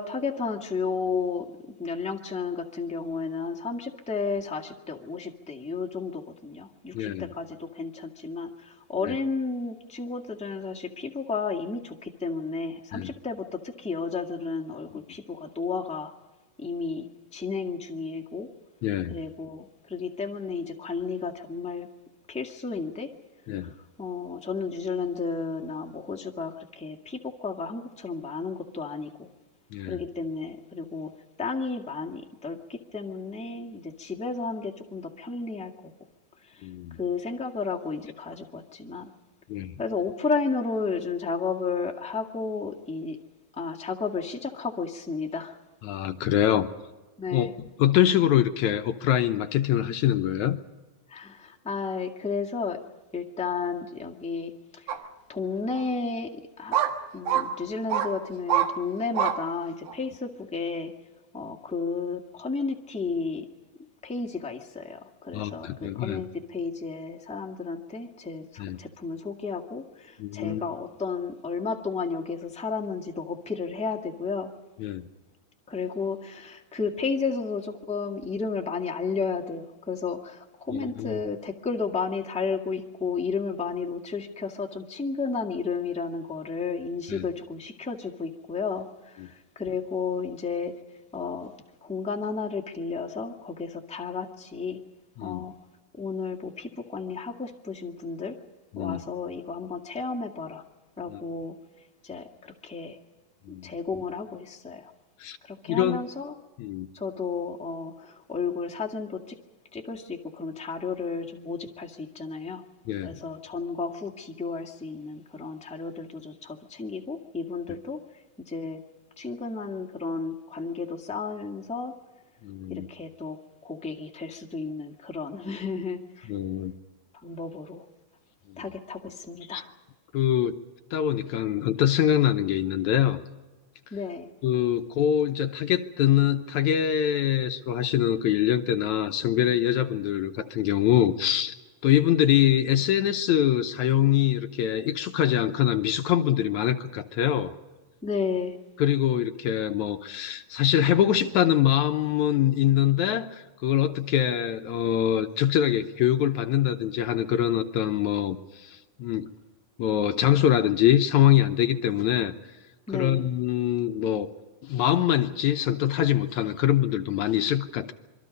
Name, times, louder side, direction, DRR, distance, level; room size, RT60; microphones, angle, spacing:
voice 1, 0.0-16.1 16.6-18.5 19.1-21.9 22.3-23.1 23.5-23.7 24.0-29.3 29.9-31.1 31.4-35.9 36.4-36.7 37.0-39.1 39.8-43.2 43.5-45.6 47.2-47.5 51.1-52.8 53.1-55.0 55.3-56.8 57.1-60.9 61.3-63.5 64.0-74.5 75.7-90.8 91.1-91.5 91.8-94.8 95.2-95.5 96.0-98.4 98.7-100.6 101.0-101.6 102.0-103.0 103.6-104.9 105.4-106.3 106.9-109.4 109.7-112.6 113.0-118.0 118.4-118.8 119.2-121.9 122.7-126.3 127.1-127.8 128.6-129.7 133.9-134.3 148.0-148.6 162.9-163.2, left 4 dB, 5° left, 0 dB, 0.8 m, -32 dB
voice 2, 6.9-7.3 9.0-9.2 12.9-13.1 18.8-19.2 23.5-23.7 29.7-30.0 36.6-37.0 39.5-39.7 45.8-46.7 47.3-47.5 47.8-50.6 65.3-66.3 68.6-68.8 70.2-70.6 74.8-75.1 80.7-81.2 87.1-87.3 95.2-95.4 98.7-99.0 101.1-101.2 103.5-103.7 105.2-105.4 105.7-106.0 106.6-106.9 112.9-113.2 122.4-122.9 126.3-126.7 128.5-128.6 129.5-129.6 130.1-130.6 130.9-133.2 134.4-141.5 141.8-147.5 148.8-159.3 159.8-162.3 162.9-164.3 164.6-167.9, left 11 dB, 70° left, 7 dB, 2.0 m, -24 dB
sound 1, 54.9-55.0 55.7-55.8 56.7-56.9 57.3-57.4 57.9-58.1 58.5-58.7 59.1-59.4 59.9-60.0, right 11 dB, 85° right, 3.4 m, -24 dB
27.0 x 24.0 x 5.3 m, 1.2 s
omnidirectional pair, 3.9 m